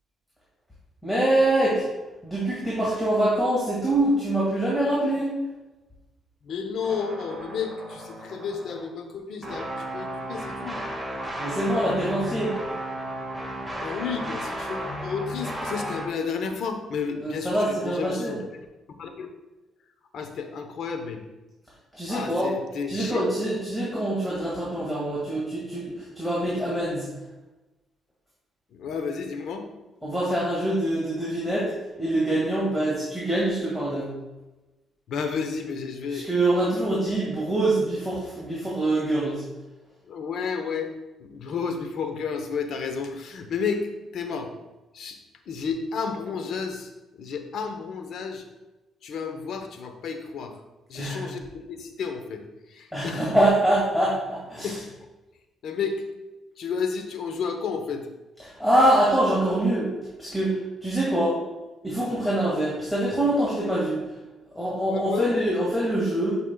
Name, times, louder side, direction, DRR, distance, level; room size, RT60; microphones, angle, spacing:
voice 1, 1.0-1.8 2.2-5.3 11.4-12.5 17.2-18.4 21.9-22.5 22.9-27.1 30.0-31.7 32.0-34.1 36.1-39.4 50.9-51.3 52.9-54.8 58.4-59.9 60.2-61.4 61.8-64.0 64.6-66.4, right 1 dB, 10° left, -7 dB, 1.8 m, -24 dB
voice 2, 6.4-10.8 13.8-18.5 19.0-19.3 20.1-21.2 22.1-23.2 28.7-29.7 35.1-36.3 36.6-36.7 40.0-40.9 41.2-43.9 44.1-44.5 44.9-45.2 45.5-48.4 49.0-50.6 50.9-53.3 54.6-55.0 55.6-56.0 56.6-58.1 64.9-65.4, left 5 dB, 70° left, 6 dB, 0.8 m, -32 dB
sound 1, 6.8-8.8 9.4-16.1, equal, 10° right, 1.6 m, -34 dB
8.6 x 5.4 x 2.3 m, 1.1 s
cardioid pair, 90°, 0 cm